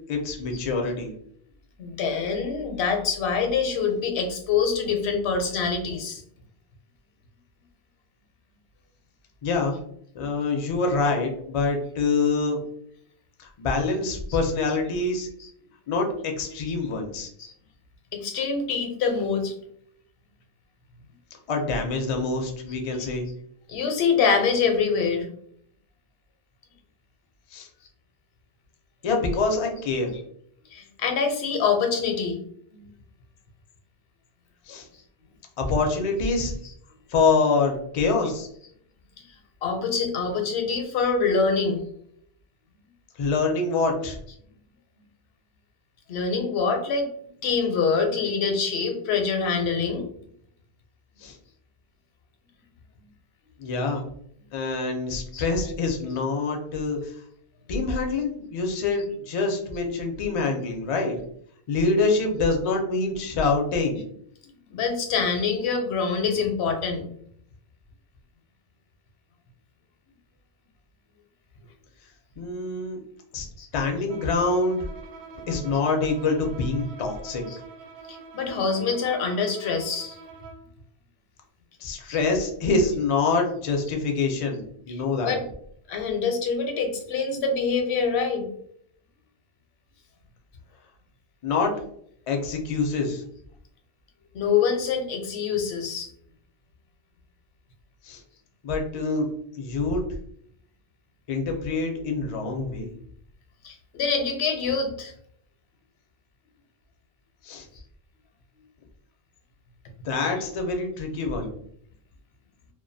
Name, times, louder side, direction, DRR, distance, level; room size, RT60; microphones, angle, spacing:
voice 1, 0.1-1.1 9.4-9.8 10.1-12.6 13.4-15.3 15.9-17.3 21.5-23.3 27.5-27.7 29.0-30.1 34.7-34.9 35.6-36.5 37.1-38.5 43.2-44.2 51.2-51.4 53.6-54.1 54.5-57.1 57.7-61.2 61.7-64.1 72.4-73.0 73.3-73.5 73.7-74.9 75.5-77.5 81.8-85.4 91.4-91.8 92.3-93.2 98.0-98.2 98.6-99.3 99.5-100.1 101.3-102.9 107.4-107.7 110.0-111.5, left 3 dB, 50° left, 3 dB, 0.4 m, -25 dB
voice 2, 1.8-6.2 14.3-14.4 15.4-15.5 17.4-17.5 18.1-19.5 23.0-23.1 23.7-25.3 30.7-32.4 32.7-32.9 36.6-36.7 39.6-41.8 46.1-47.1 47.4-50.1 55.3-55.5 63.4-63.5 64.7-67.1 73.6-73.7 77.5-77.6 78.1-80.2 82.1-82.2 84.9-85.4 85.9-88.5 94.3-96.1 103.6-105.1, left 5 dB, 80° left, 4 dB, 0.8 m, -25 dB
Bowed string instrument, 74.1-80.7, right 4 dB, 70° right, 0.8 m, -45 dB
2.3 x 2.2 x 2.5 m, 0.66 s
omnidirectional pair, 1.1 m